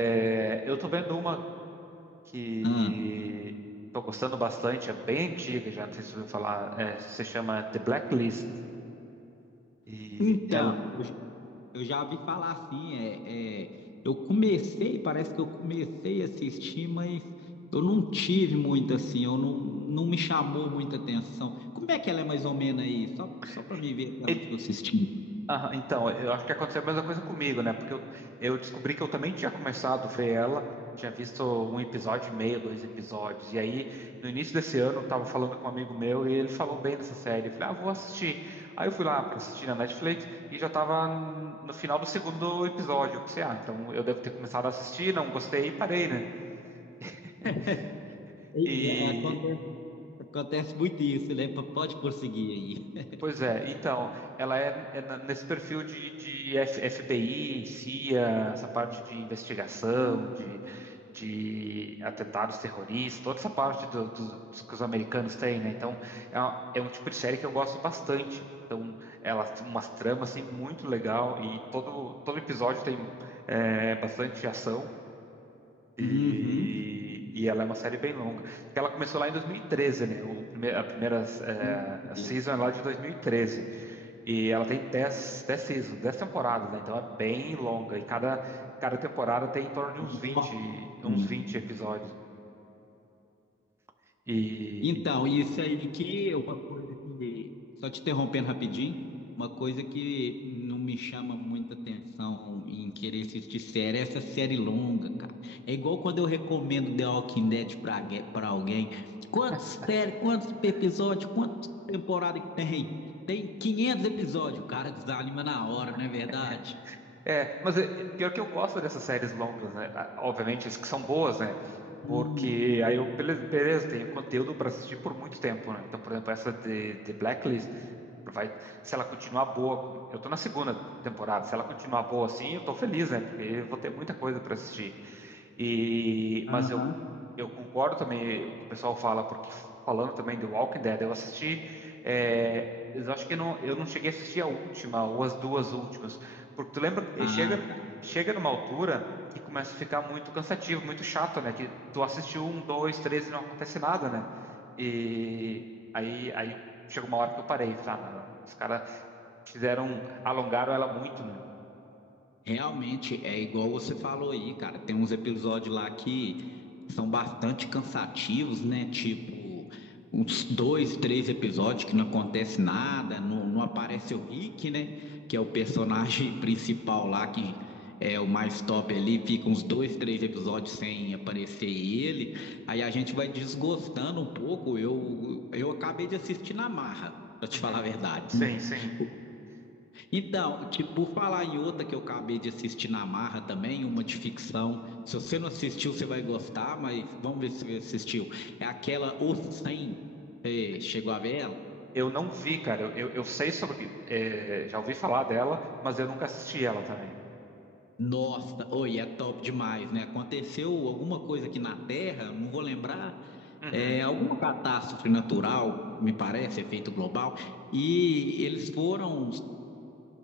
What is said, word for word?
É, eu tô vendo uma que tô gostando bastante, é bem antiga já, não sei se você ouviu falar, é, se chama The Blacklist. E então, ela... eu já ouvi falar assim, é, é, eu comecei, parece que eu comecei a assistir, mas eu não tive muito assim, eu não, não me chamou muita atenção. Como é que ela é mais ou menos aí? Só, só para me ver que eu assisti. Ah, então, eu acho que aconteceu a mesma coisa comigo, né? Porque eu, eu descobri que eu também tinha começado a ver ela, tinha visto um episódio e meio, dois episódios. E aí, no início desse ano, eu tava falando com um amigo meu e ele falou bem dessa série. Eu falei, ah, vou assistir. Aí eu fui lá para assistir na Netflix e já tava no final do segundo episódio. Eu pensei, ah, então eu devo ter começado a assistir, não gostei e parei, né? e... acontece, acontece muito isso, né? Pode prosseguir aí. Pois é, então, ela é, é nesse perfil de, de F B I, C I A, essa parte de investigação, de, de atentados terroristas, toda essa parte do, do, que os americanos têm, né? Então, é, uma, é um tipo de série que eu gosto bastante. Então, ela tem umas tramas assim, muito legal e todo, todo episódio tem é, bastante ação. E, uhum. e ela é uma série bem longa. Ela começou lá em dois mil e treze, né? O, a primeira é, a season é lá de dois mil e treze. E ela tem dez, dez seasons, dez temporadas, né? Então é bem longa. E cada, cada temporada tem em torno de uns vinte, uns vinte episódios. E... Então, isso aí que uma coisa que... Só te interrompendo rapidinho, uma coisa que não me chama muita atenção em querer assistir série é essa série longa, cara. É igual quando eu recomendo The Walking Dead pra, pra alguém. Quantas séries, quantos episódios, quantas temporadas que tem? Tem quinhentos episódios, o cara desanima na hora, não é verdade? É, mas pior que eu gosto dessas séries longas, né? Obviamente, as que são boas, né? Porque hum. aí eu, beleza, tenho conteúdo para assistir por muito tempo, né? Então, por exemplo, essa de, de Blacklist, vai, se ela continuar boa, eu tô na segunda temporada, se ela continuar boa assim, eu tô feliz, né? Porque eu vou ter muita coisa para assistir. E, mas uhum. eu, eu concordo também, o pessoal fala, porque falando também do Walking Dead, eu assisti, é, eu acho que não, eu não cheguei a assistir a última, ou as duas últimas, porque tu lembra, uhum. chega, chega numa altura que começa a ficar muito cansativo, muito chato, né? Que tu assistiu um, dois, três e não acontece nada, né? E aí, aí chegou uma hora que eu parei, tá? Os caras fizeram, alongaram ela muito, né? Realmente, é igual você falou aí, cara. Tem uns episódios lá que são bastante cansativos, né? Tipo, uns dois, três episódios que não acontece nada, não, não aparece o Rick, né? Que é o personagem principal lá, que é o mais top ali, fica uns dois, três episódios sem aparecer ele, aí a gente vai desgostando um pouco. Eu, eu acabei de assistir na marra, pra te falar a verdade. Sim, sim. Então, tipo, por falar em outra que eu acabei de assistir na marra também, uma de ficção, se você não assistiu você vai gostar, mas vamos ver se você assistiu. É aquela O cem, você chegou a ver ela? Eu não vi, cara, eu, eu sei sobre, é, já ouvi falar dela, mas eu nunca assisti ela também. Nossa, oi, é top demais, né? Aconteceu alguma coisa aqui na Terra, não vou lembrar, uhum. é, alguma catástrofe natural, me parece, efeito global, e eles foram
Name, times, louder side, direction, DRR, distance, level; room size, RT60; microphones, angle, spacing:
voice 1, 0.0-1.4 2.3-3.5 3.9-8.4 9.9-10.7 23.4-23.8 24.3-24.4 25.5-30.6 31.0-46.2 47.0-47.7 48.7-49.4 53.2-68.4 68.7-74.9 76.0-92.1 94.3-95.0 116.4-116.6 116.9-117.0 117.3-121.8 122.1-127.9 128.3-130.8 131.0-136.8 137.4-146.5 146.7-147.6 148.0-149.0 149.5-154.2 154.8-155.6 155.9-156.6 156.9-158.3 158.6-159.0 159.5-161.4 187.5-187.8 188.3-188.9 201.9-207.1 213.6-214.0, right 1 dB, 15° right, 6 dB, 0.4 m, -32 dB
voice 2, 2.6-2.9 10.2-11.1 11.7-13.7 14.0-17.2 17.7-24.4 24.7-25.1 47.4-47.8 48.5-49.6 50.3-53.0 59.9-60.4 76.0-76.7 81.6-81.8 82.2-82.3 90.0-90.5 91.0-91.5 94.8-97.5 97.8-99.0 99.4-105.1 105.4-109.1 109.3-111.5 111.9-112.9 113.3-116.7 122.0-122.5 136.5-136.9 147.2-147.6 162.5-166.3 166.9-177.5 178.0-187.1 187.4-188.5 188.8-188.9 190.0-194.8 195.1-200.0 200.4-201.5 208.0-213.1 213.7-219.4, left 3 dB, 55° left, 11 dB, 0.4 m, -30 dB
16.5 x 5.7 x 4.7 m, 3.0 s
head